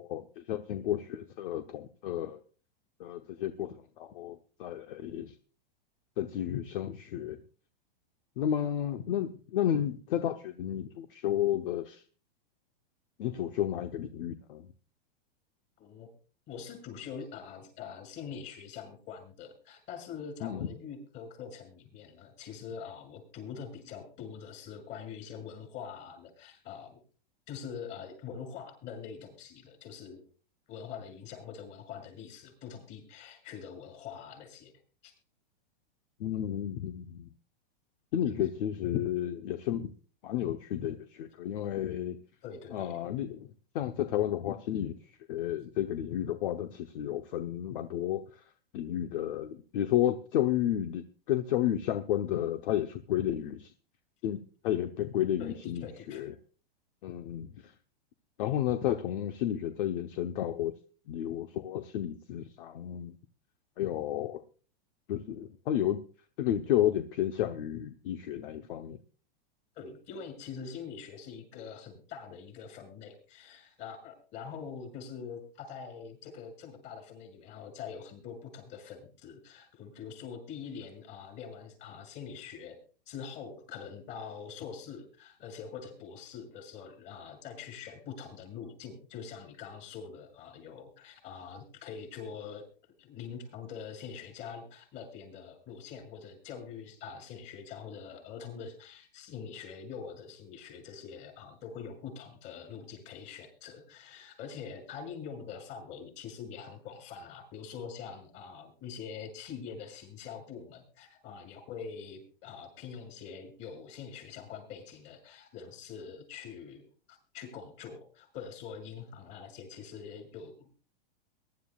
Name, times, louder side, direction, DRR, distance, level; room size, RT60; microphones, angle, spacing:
voice 1, 0.0-2.4 3.0-5.3 6.2-7.4 8.4-12.0 13.2-14.7 20.4-20.7 36.2-37.3 38.1-39.9 40.2-42.2 42.7-48.4 48.7-53.7 54.2-56.3 57.0-57.7 58.4-60.7 61.1-63.1 63.8-64.4 65.1-66.0 66.4-69.0, left 11 dB, 65° left, 7 dB, 1.1 m, -32 dB
voice 2, 15.8-16.1 16.5-27.0 27.5-30.2 30.7-34.7 35.0-35.1 42.4-42.9 55.4-56.2 69.7-82.8 83.1-92.6 93.0-116.8 117.1-120.8, left 6 dB, 40° left, 4 dB, 6.6 m, -44 dB
22.5 x 12.0 x 2.4 m, 0.38 s
hypercardioid pair, 135°, 29 cm